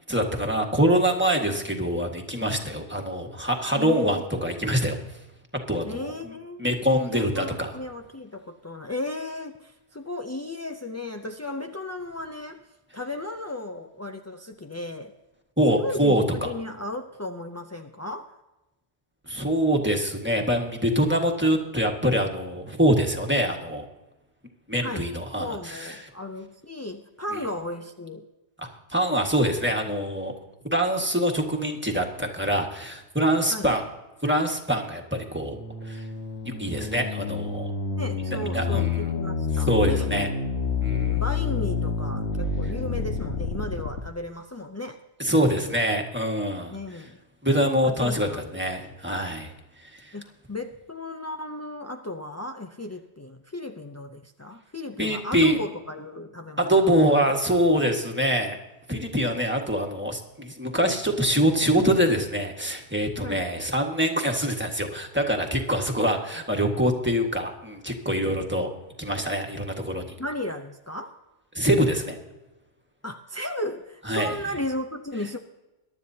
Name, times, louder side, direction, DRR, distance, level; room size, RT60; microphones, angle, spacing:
voice 1, 0.1-5.0 5.7-6.3 6.6-7.7 15.6-16.5 19.3-23.8 24.7-26.0 27.3-27.4 28.6-30.3 30.7-33.8 34.2-35.6 35.8-36.0 36.6-37.7 38.5-39.1 39.6-40.3 40.8-41.2 45.2-46.8 47.4-49.5 49.9-50.1 55.0-55.6 56.6-58.6 58.9-68.7 69.0-70.1 71.5-72.2 74.0-74.3, equal, 10° right, 2 dB, 1.6 m, -24 dB
voice 2, 3.7-4.4 5.8-6.6 7.1-12.6 12.9-15.1 15.7-16.2 16.4-18.3 24.8-25.1 25.4-28.3 33.5-33.7 38.0-40.1 40.9-45.0 45.3-45.9 46.7-47.2 47.7-48.6 50.1-56.7 63.2-63.4 70.2-71.1 73.0-75.4, left 2 dB, 25° left, 4 dB, 0.4 m, -35 dB
sound 1, 35.3-44.0, left 5 dB, 65° left, 1.7 m, -28 dB
23.0 x 12.0 x 2.8 m, 1.0 s
omnidirectional pair, 1.2 m